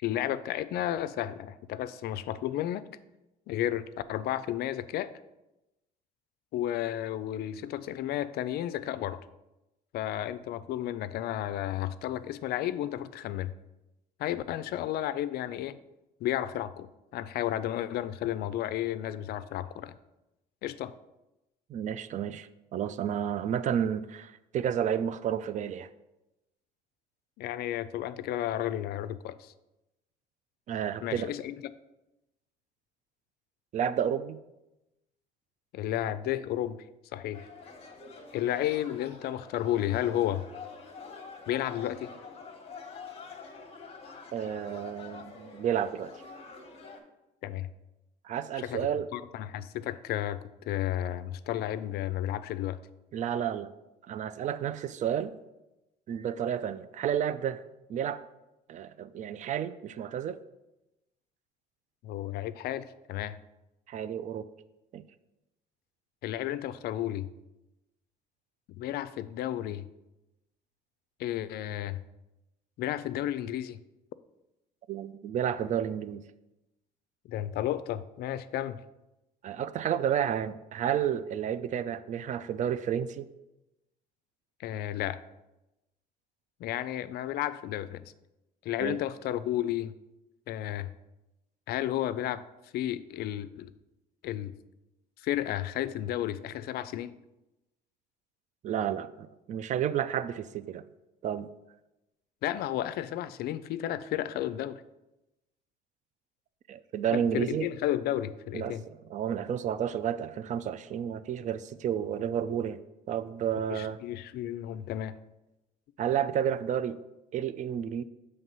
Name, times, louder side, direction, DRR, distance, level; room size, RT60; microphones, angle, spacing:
voice 1, 0.0-2.9 3.5-5.1 6.5-9.2 9.9-13.5 14.2-15.8 16.2-16.9 17.1-19.9 20.6-20.9 27.4-29.5 31.0-31.6 35.7-36.8 37.1-37.5 38.3-40.4 41.5-42.1 47.4-47.7 48.6-48.9 49.1-50.4 50.6-52.8 62.0-63.4 66.2-67.3 68.7-69.8 71.2-72.0 72.8-73.8 77.3-78.8 84.6-85.2 86.6-88.0 88.6-89.9 90.5-90.9 91.7-92.4 92.7-93.7 94.2-94.5 95.2-97.2 102.4-104.8 107.1-108.8 113.7-115.2, left 12 dB, 70° left, 15 dB, 0.4 m, -32 dB
voice 2, 21.7-25.9 30.7-31.3 33.7-34.4 44.3-46.1 48.2-49.1 53.1-53.7 54.1-55.4 56.1-57.6 57.9-58.2 58.7-60.4 63.9-64.5 64.9-65.0 74.9-76.2 79.4-83.3 88.8-89.0 98.6-100.8 101.2-101.5 106.7-107.7 108.5-108.8 109.1-112.8 113.1-114.0 116.0-117.0 117.3-118.0, right 9 dB, 45° right, 14 dB, 0.4 m, -31 dB
sound 1, 37.3-47.0, left 5 dB, 35° left, 1.2 m, -46 dB
7.2 x 3.3 x 5.4 m, 0.96 s
cardioid pair, 110°, 17 cm